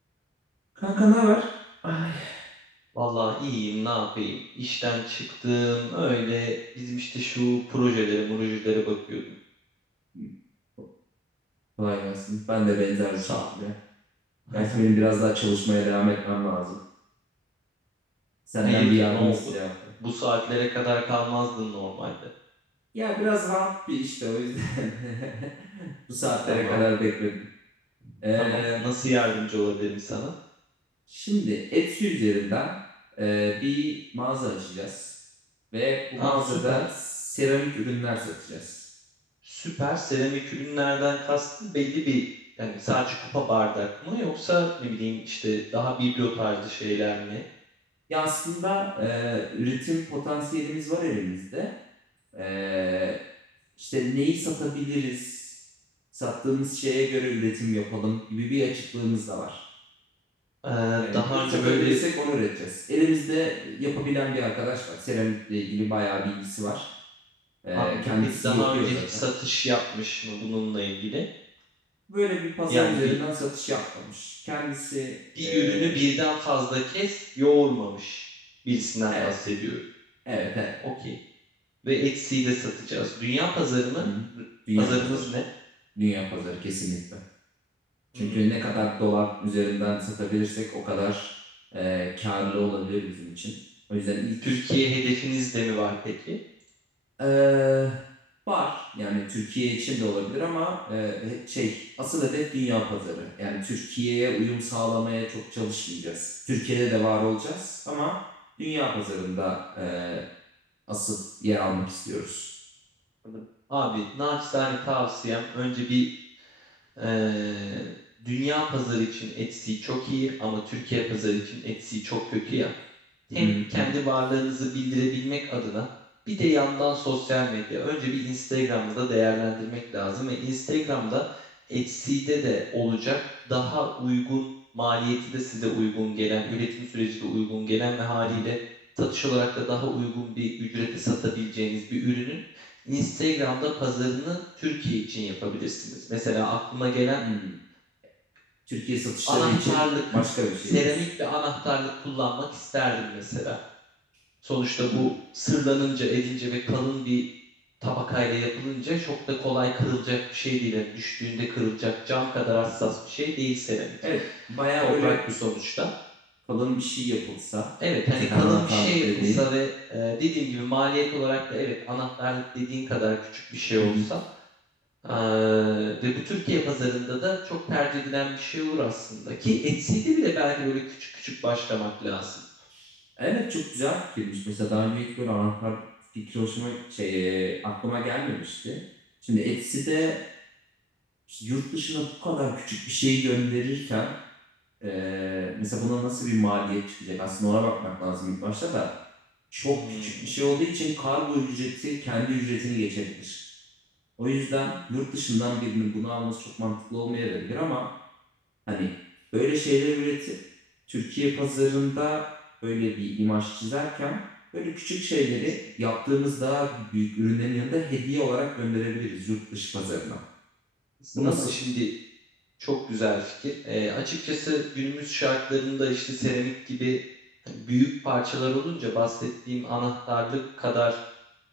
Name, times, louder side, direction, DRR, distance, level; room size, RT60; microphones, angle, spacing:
voice 1, 0.8-1.4 1.8-2.5 10.1-10.3 11.8-13.7 14.5-16.8 18.5-19.7 22.9-25.5 25.7-27.3 28.2-28.8 31.1-32.7 33.2-35.1 35.7-36.8 37.3-38.8 48.1-51.7 52.3-53.2 53.8-55.5 56.1-59.6 61.0-66.8 67.6-69.0 72.1-75.1 75.4-75.9 79.1-79.3 80.3-80.7 84.0-84.3 84.7-85.2 86.0-87.0 88.1-91.3 91.7-93.5 93.9-94.6 97.2-98.0 98.5-108.1 108.6-110.2 110.9-112.5 121.2-121.4 123.4-123.9 138.2-138.4 147.2-147.5 148.7-149.8 150.1-150.7 154.8-155.1 164.0-164.2 164.5-165.2 166.5-167.7 168.3-169.4 173.8-174.0 182.7-185.8 186.1-188.8 189.3-190.2 191.3-194.1 194.8-198.9 199.5-203.4 204.2-207.8 208.7-208.9 209.3-210.3 210.9-212.2 212.6-214.2 214.5-220.2 221.1-221.5, equal, 45° right, -6 dB, 0.8 m, -27 dB
voice 2, 2.9-9.2 13.2-13.5 14.5-14.8 18.6-19.4 20.0-22.1 26.4-26.8 28.4-30.3 36.2-36.4 36.7-36.8 39.4-42.2 42.6-47.4 60.6-62.0 67.7-68.2 68.4-71.2 72.7-73.1 75.3-78.2 78.6-79.8 80.8-81.2 81.8-84.1 84.3-84.4 84.8-85.4 88.1-88.7 94.4-95.9 96.3-96.4 113.2-113.4 113.7-116.0 117.0-121.4 121.6-122.7 123.3-125.9 126.3-133.2 133.5-134.5 134.7-136.6 136.9-138.5 139.0-147.2 149.3-150.2 150.7-153.6 154.4-157.3 157.8-163.9 164.8-165.1 165.4-165.9 167.8-173.1 173.5-174.2 175.0-180.8 181.1-182.3 199.7-200.3 221.0-221.9 222.6-227.0 227.5-231.0, equal, 25° right, -6 dB, 1.1 m, -27 dB
4.0 x 3.4 x 3.4 m, 0.71 s
head